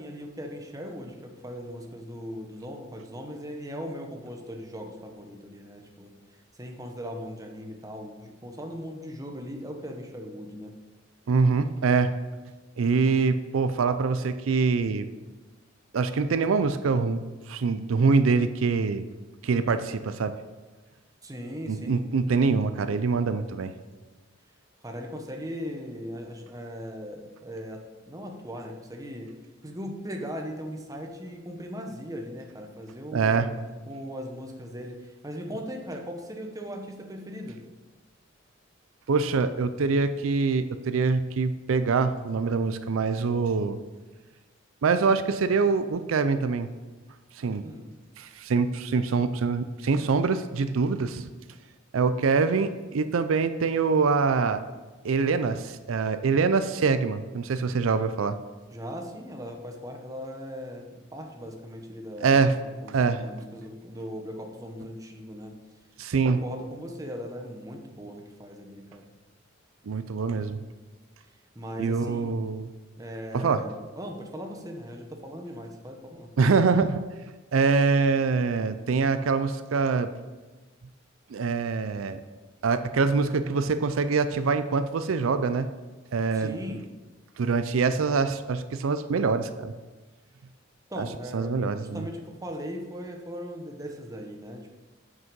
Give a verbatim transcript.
ali o que eu enxergo hoje, que é o que faz as músicas do, dos Hot Zombies, ele é o meu compositor de jogos favorito ali, né? Tipo, sem considerar o mundo de anime e tal, de, só no mundo de jogo ali é o Kevin Sherwood, né? Uhum, é. E, pô, falar pra você que acho que não tem nenhuma música ru- assim, ruim dele que, que ele participa, sabe? Sim, Não, não- sim. não tem nenhuma, cara. Ele manda muito bem. O cara, ele consegue, é, é, não atuar, né? Consegue, conseguiu pegar ali, ter um insight com primazia ali, né, cara? Fazer o, É. o, as músicas dele. Mas me conta aí, cara, qual que seria o teu artista preferido? Poxa, eu teria que eu teria que pegar o nome da música, mas o mas eu acho que seria o, o Kevin também. Sim, Hum, sem, sem, som- sem, sem sombras de dúvidas. É o Kevin e também tem o, a Helena, a Helena Siegman. Eu não sei se você já ouviu falar. já, sim, ela faz parte, ela é parte, basicamente, ali da, É, das, das é, músicas do, do Black Ops Zombies antigo, né? Concordo sim, com você, ela, ela é muito boa no que faz ali, cara. muito boa mesmo. Mas, E assim, o. Pode é... falar. Não, pode falar você, né? Eu já tô falando demais, vai, vamos lá. É, tem aquela música. é, a- aquelas músicas que você consegue ativar enquanto você joga, né? Sim, Durante e essas acho, acho que são as melhores, cara. Acho então, que são as é, melhores, né? justamente o que eu falei foi, foram dessas daí, né? Tipo,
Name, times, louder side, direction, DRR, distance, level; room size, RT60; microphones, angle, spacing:
voice 1, 0.0-6.1 6.5-10.7 21.2-22.1 24.8-29.3 29.6-33.5 33.9-37.6 47.6-47.9 58.7-60.8 61.1-62.5 62.8-65.5 66.3-69.1 71.5-72.4 73.0-76.3 86.3-86.9 90.9-94.7, equal, 15° right, 3 dB, 0.9 m, -39 dB
voice 2, 11.3-12.1 12.8-15.1 15.9-19.0 19.4-20.3 21.7-23.7 33.1-33.5 39.1-43.8 44.8-46.7 47.4-47.7 48.2-51.3 51.9-54.6 55.0-58.4 62.2-62.6 62.9-63.2 66.0-66.4 69.9-70.6 71.8-72.7 73.3-73.6 76.4-77.0 77.5-80.1 81.3-82.2 82.6-85.7 86.1-86.6 87.4-89.7 91.0-91.1 91.3-92.0, right 4 dB, 90° right, 11 dB, 0.4 m, -24 dB
7.9 x 6.0 x 5.4 m, 1.2 s
head